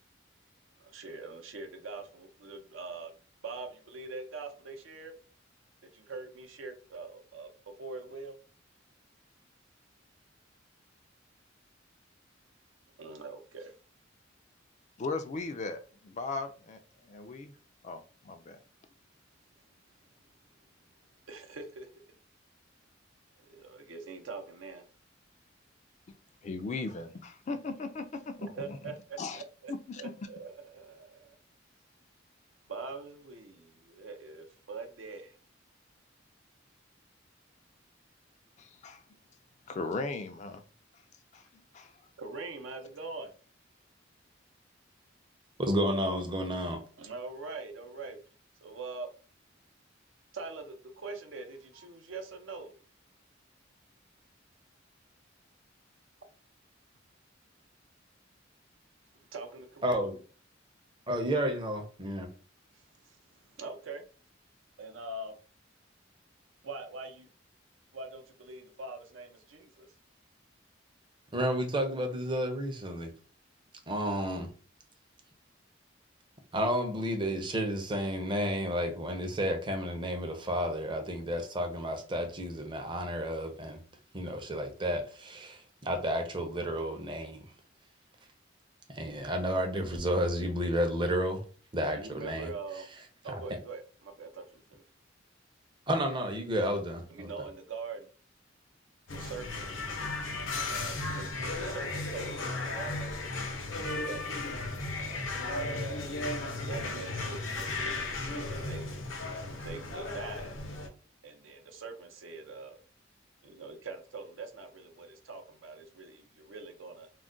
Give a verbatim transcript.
Share, uh, shared the gospel. Uh, Bob, you believe that gospel they shared, that you heard me share uh, uh, before as well? Mm, okay. Where's Weave at? Bob and, and Weave? Oh, my bad. I guess he ain't talking now. He weaving. Bob and Weave. That is funny. Kareem, huh? Kareem, how's it going? What's going on? What's going on? All right, all right. So, uh, Tyler, the, the question there, did you choose yes or no? Talking to Kareem. Oh, oh, yeah, you know, yeah. Okay. And uh, why, why you, why don't you believe the Father's name is Jesus? Remember we talked about this uh, recently. Um, I don't believe they share the same name. Like when they say I came in the name of the Father, I think that's talking about statues in the honor of and you know shit like that, not the actual literal name. And I know our difference though is you believe that's literal, the actual remember, name. Uh, oh, go ahead, go ahead. My bad, I thought you were finished. Oh, no, no, you good. I was done. You know, done. In the garden, the serpent, they looked at it, and then the serpent said, uh, you know, it kind of told them that's not really what it's talking about. It's really, you're really going to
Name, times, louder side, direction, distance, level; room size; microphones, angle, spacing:
voice 1, 0.8-3.1 3.4-5.1 5.9-7.5 7.8-8.4 13.0-13.7 21.3-21.9 23.4-24.9 28.6-31.4 32.7-35.4 42.2-43.3 47.0-48.2 48.6-49.1 50.3-52.8 59.1-60.1 62.7-63.2 63.5-64.0 64.8-65.3 66.6-67.3 67.9-69.9 91.9-92.9 93.2-94.8 97.1-98.1 99.1-99.7 100.7-103.3 103.9-104.6 105.0-105.4 106.5-108.9 109.6-110.5 111.2-112.8 113.4-117.1, right 3 dB, 80° right, 0.6 m, -43 dB
voice 2, 15.0-17.5 17.8-18.6 26.4-28.8 29.2-29.4 29.7-30.1 38.6-39.0 39.7-40.6 41.3-41.9, left 3 dB, 35° left, 0.3 m, -38 dB
voice 3, 45.6-46.8 59.8-60.2 61.1-62.3 71.3-73.1 73.9-74.5 76.5-83.8 84.1-87.4 88.9-91.4 91.7-93.6 95.9-97.5, equal, 25° right, 0.5 m, -31 dB
sound 1, 99.1-110.9, left 2 dB, 80° left, 0.6 m, -35 dB
2.3 x 2.1 x 3.7 m
head